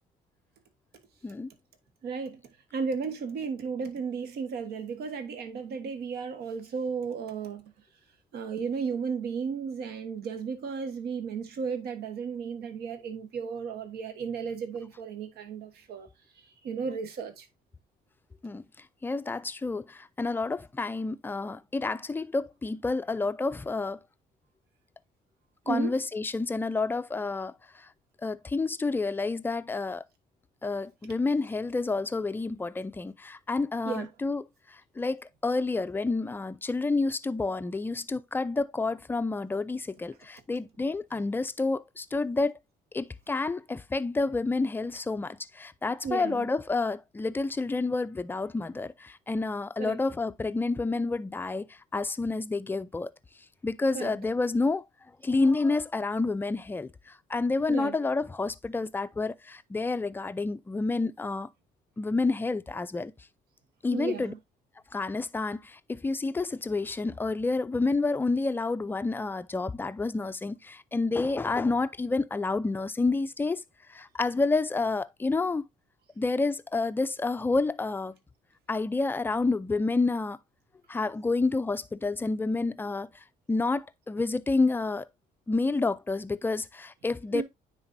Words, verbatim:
Hmm. Right. And women should be included in these things as well, because at the end of the day, we are also, uh, uh, you know, human beings. And just because we menstruate, that doesn't mean that we are impure or we are ineligible for any kind of, uh, you know, research. Hmm. Yes, that's true. And a lot of time, uh, it actually took people a lot of uh, Hmm. conversations and a lot of uh, uh, things to realize that uh, uh, women health is also a very important thing. And uh, Yeah. to like earlier when uh, children used to born, they used to cut the cord from a dirty sickle. They didn't understood stood that it can affect the women health so much. That's why a Yeah. lot of uh, little children were without mother, and uh, a lot Correct. of uh, pregnant women would die as soon as they gave birth, because uh, Correct. there was no cleanliness around women health, and there were not a Right. lot of hospitals that were there regarding women uh, women health as well. Even today, Yeah. Afghanistan, if you see the situation, earlier women were only allowed one uh, job, that was nursing, and they are not even allowed nursing these days. As well as uh, you know there is uh, this uh, whole uh, idea around women uh, have going to hospitals, and women uh, not visiting uh, male doctors, because if they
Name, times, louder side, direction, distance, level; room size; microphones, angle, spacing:
voice 1, 2.0-2.4 2.7-7.7 8.3-16.1 16.6-17.4 25.7-26.0 33.9-34.1 46.0-46.5 49.8-50.0 53.9-54.1 57.7-58.0 63.9-64.4 87.3-87.4, right 6 dB, 70° right, 1.3 m, -34 dB
voice 2, 19.0-24.0 25.7-27.5 28.2-30.0 30.6-34.4 35.0-42.6 42.9-51.7 51.9-53.1 53.6-54.8 55.2-56.9 57.3-61.5 62.0-63.1 63.8-64.3 64.9-73.6 73.9-75.6 76.2-78.1 78.7-80.4 80.9-83.1 83.5-85.1 85.5-87.4, left 3 dB, 10° left, 0.4 m, -29 dB
9.5 x 4.1 x 2.6 m
cardioid pair, 110°, 17 cm